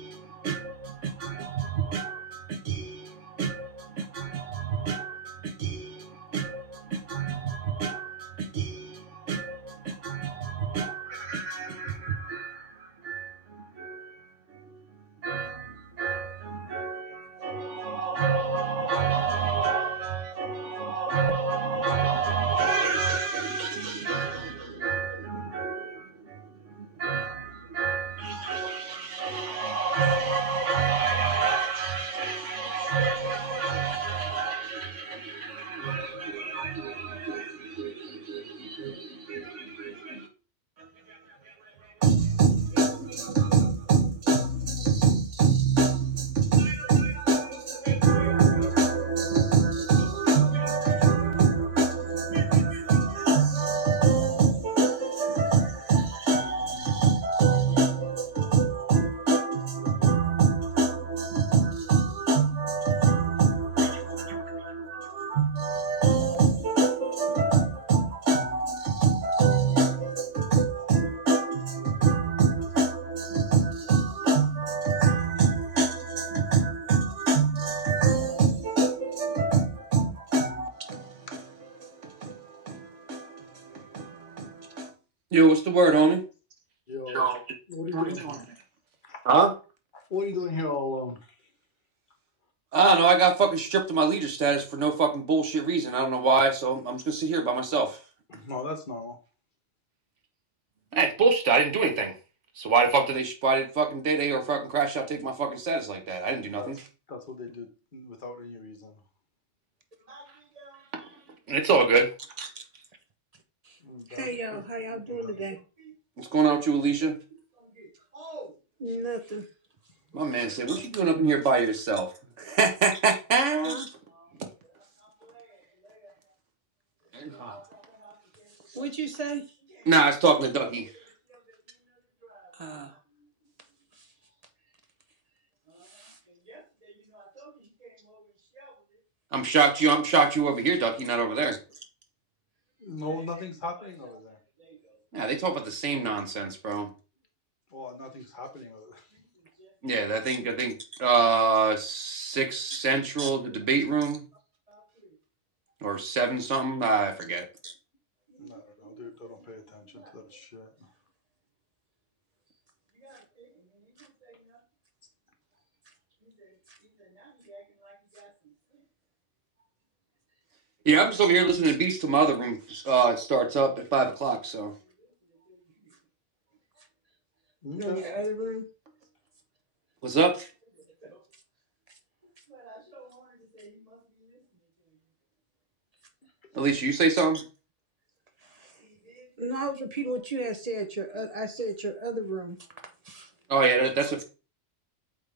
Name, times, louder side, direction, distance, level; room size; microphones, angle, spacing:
voice 1, 0.0-14.2 14.5-14.8 15.2-40.3 41.1-41.2 41.5-41.6 42.0-81.3 81.8-84.9 85.3-86.3 87.1-87.4 87.9-88.0 89.2-89.5 92.7-98.0 100.9-102.2 102.6-106.8 111.5-112.1 112.4-112.5 116.2-117.2 120.1-122.1 122.4-123.8 127.1-127.6 129.9-130.9 139.3-141.6 145.1-146.9 149.8-154.3 155.8-157.5 170.8-174.7 180.0-180.5 186.5-187.4 193.5-194.2, right 5 dB, 80° right, 1.4 m, -25 dB
voice 2, 86.9-87.3 87.7-88.4 89.0-89.2 89.9-91.3 98.3-99.2 106.4-106.7 107.1-107.7 107.9-109.0 113.8-114.6 114.9-115.3 142.8-144.4 147.7-149.1 158.4-160.7 177.6-178.0 186.4-186.5, left 3 dB, 45° left, 1.2 m, -37 dB
voice 3, 110.1-111.2 112.5-112.6 113.3-113.8 114.1-116.0 117.0-117.1 117.6-119.5 120.1-121.3 123.6-124.3 125.0-126.1 127.3-129.9 131.3-131.6 131.9-132.0 132.2-133.0 133.9-134.1 135.7-138.8 139.8-139.9 141.4-141.6 143.0-143.2 143.8-143.9 144.6-145.0 148.0-148.2 149.4-149.7 150.2-150.4 152.7-152.8 153.2-153.3 154.0-154.1 154.7-155.2 156.5-156.6 157.6-157.7 158.3-159.6 159.9-160.4 163.0-164.6 165.9-166.0 166.3-168.5 171.2-171.3 171.6-171.7 174.8-175.1 175.5-176.0 176.8-176.9 177.8-178.7 180.1-180.3 180.8-181.4 181.9-182.0 182.4-184.4 187.2-187.3 188.4-192.6 193.0-193.3 193.8-193.9, right 2 dB, 35° right, 0.8 m, -39 dB
7.8 x 3.6 x 3.4 m
omnidirectional pair, 1.2 m